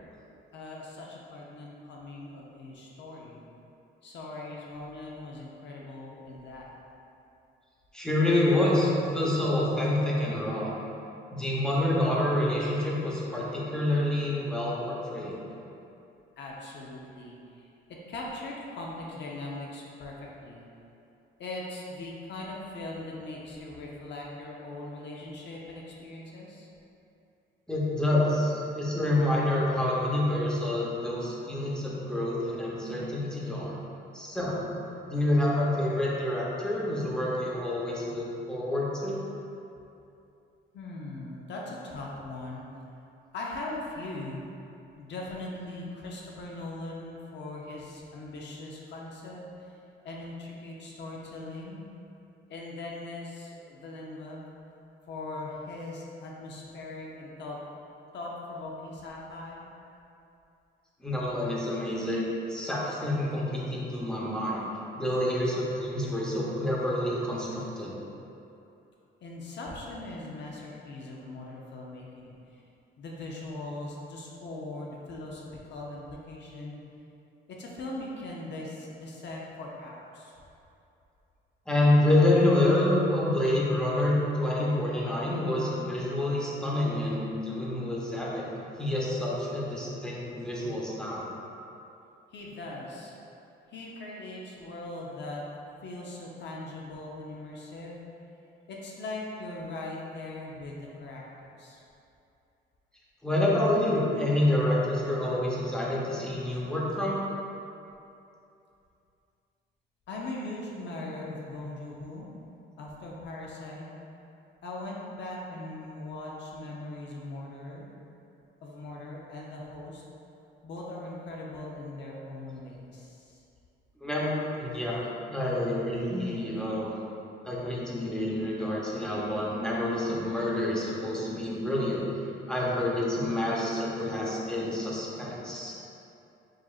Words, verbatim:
uh, such a pertinent coming of age story. Sorry, Ronan was incredible in that. She really was. It was so authentic and raw. The mother daughter relationship was particularly well portrayed. Absolutely. It captured complex dynamics perfectly. It's the kind of film that makes you reflect your own relationship and experiences. It does. It's a reminder of how universal those feelings of growth and uncertainty are. So, do you have a favorite director whose work you always look forward to? Hmm, that's a tough one. I have a few. Definitely Christopher Nolan for his ambitious concept and intricate storytelling, and Denis Villeneuve for his atmospheric and thought thought-provoking sci-fi. Nolan is amazing. Inception completely blew my mind. The layers of themes were so cleverly constructed. Inception is a masterpiece of modern filmmaking. The visuals, the score, the philosophical implication. It's a film you can dis- dissect for hours. And Villeneuve of Blade Runner twenty forty-nine was visually stunning and Dune was epic. He has such a distinct visual style. He does. He creates world that feels so tangible and immersive. It's like you're right there with the characters. What about you? Any directors you're always excited to see new work from? I'm a huge admirer of Bong Joon-ho. After Parasite, I went back and watched Memories of Murder, of Murder and The Host. Both are incredible in their own ways. Mem yeah, I really um agree to you in regards to that one. Memories of Murder is supposed to be brilliant. I've heard it's a masterclass in suspense.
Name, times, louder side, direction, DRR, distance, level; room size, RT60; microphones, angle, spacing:
voice 1, 0.5-3.4 4.0-6.7 16.4-20.1 20.4-20.7 21.4-26.7 40.7-42.6 43.3-44.4 45.0-49.7 50.0-51.8 52.5-54.4 55.1-57.6 58.1-59.7 69.2-72.3 73.0-76.8 77.5-80.3 92.3-93.1 93.7-95.4 95.8-98.0 98.7-101.8 110.1-112.3 112.8-113.9 114.6-117.9 118.6-120.0 120.6-123.4, left 2 dB, 65° left, -3 dB, 0.6 m, -40 dB
voice 2, 7.9-10.7 11.3-15.4 27.7-33.8 34.1-34.6 35.1-39.2 61.0-64.6 64.9-67.9 81.7-88.4 88.8-91.2 103.2-107.2 124.0-127.0 127.4-132.0 132.5-135.8, left 1 dB, 5° left, -6 dB, 0.8 m, -27 dB
4.8 x 2.9 x 2.4 m, 2.7 s
cardioid pair, 90°, 20 cm